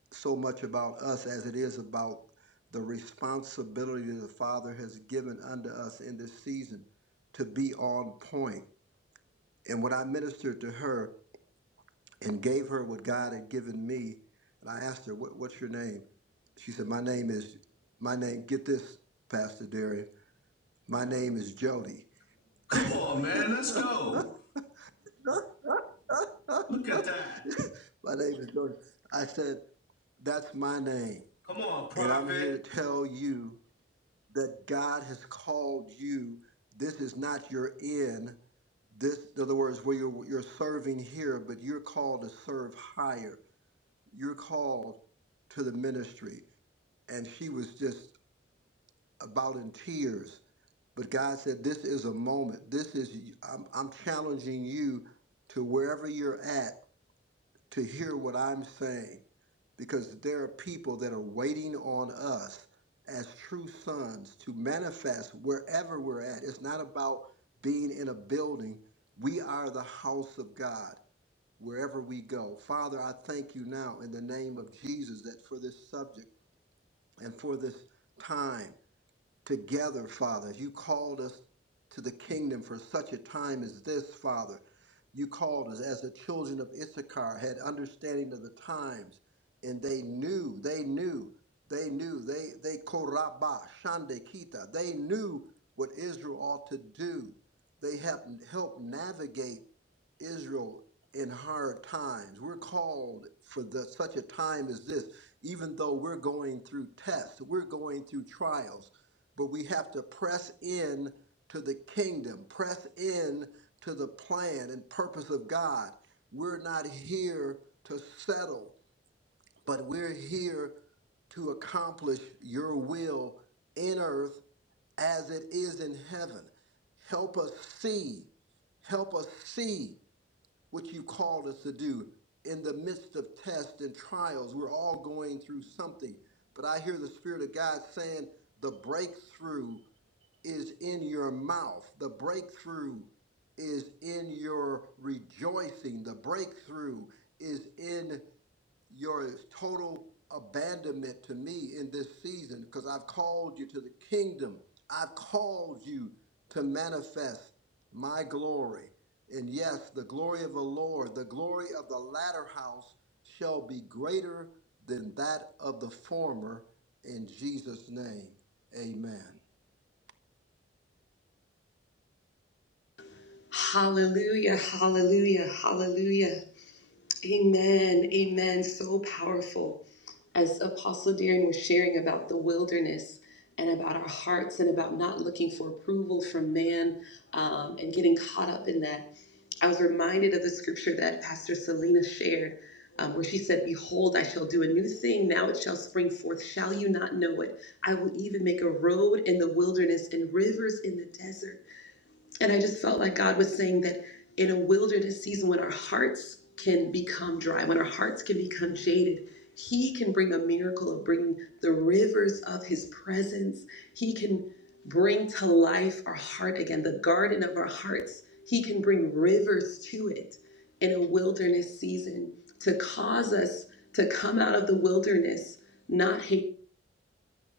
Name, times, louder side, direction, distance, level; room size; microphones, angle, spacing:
voice 1, 0.1-2.2 2.7-6.8 7.3-8.6 9.6-11.1 12.2-14.2 14.6-16.0 16.6-17.6 18.0-19.0 19.3-20.1 20.9-22.0 22.7-23.0 23.3-23.8 24.1-24.2 24.8-24.9 25.2-27.0 27.4-28.7 29.1-29.6 30.2-31.2 32.0-33.6 34.3-36.4 36.7-38.3 38.9-43.4 44.1-44.9 45.5-46.4 47.1-48.1 49.2-50.4 51.0-55.1 55.5-56.7 57.7-59.2 59.8-62.6 63.1-67.2 67.6-68.8 69.2-70.9 71.6-76.2 77.2-77.8 78.2-78.7 79.5-81.4 81.9-84.6 85.1-89.1 89.6-91.3 91.7-95.5 95.8-97.3 97.8-99.6 100.2-100.8 101.1-108.9 109.4-111.1 111.5-115.9 116.3-118.7 119.7-120.7 121.3-123.3 123.8-124.4 125.0-126.5 127.0-128.2 128.8-129.9 130.7-132.1 132.4-136.2 136.6-138.3 138.6-139.8 140.4-143.0 143.6-147.1 147.4-148.2 148.9-150.0 150.3-154.6 154.9-156.1 156.5-157.5 157.9-158.9 159.3-162.9 163.3-164.5 164.8-166.6 167.0-168.3 168.7-169.4, right 3 dB, 80° right, 1.3 m, -35 dB
voice 2, 22.7-24.2 26.7-27.4 31.4-32.5, left 1 dB, 55° left, 6.4 m, -32 dB
voice 3, 173.0-176.4 177.2-179.7 180.3-183.2 183.6-189.0 189.5-201.9 202.3-214.4 214.8-218.2 218.5-220.2 220.8-222.3 222.6-223.6 223.9-225.5 225.9-226.4, left 1 dB, 75° left, 2.7 m, -27 dB
24.5 x 8.8 x 4.3 m
head